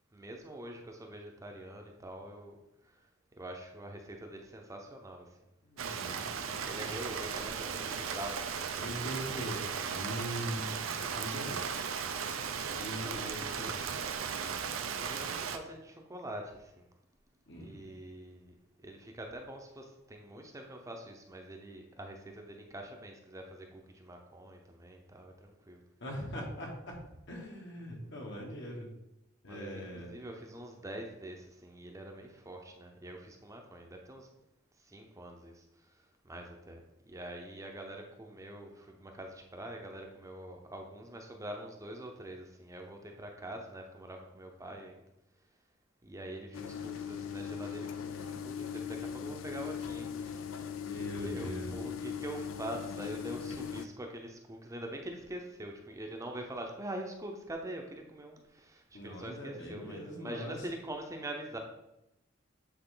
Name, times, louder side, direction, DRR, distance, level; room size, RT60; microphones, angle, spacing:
voice 1, 0.1-3.1 3.4-5.4 5.8-6.2 6.6-9.2 12.8-13.8 15.0-16.9 17.6-25.8 29.5-34.3 34.8-45.0 46.0-50.5 50.8-61.6, right 1 dB, 15° right, 2 dB, 0.6 m, -45 dB
voice 2, 5.6-6.7 8.8-11.6 12.8-13.7 17.5-17.7 26.0-27.0 27.3-28.9 29.4-30.1 50.8-51.7 58.9-60.6, equal, 65° left, 0 dB, 1.4 m, -41 dB
Rain, 5.8-15.6, right 6 dB, 85° right, 0.5 m, -36 dB
sound 1, 46.5-53.9, left 7 dB, 90° left, 0.4 m, -39 dB
8.0 x 3.7 x 3.8 m, 0.88 s
head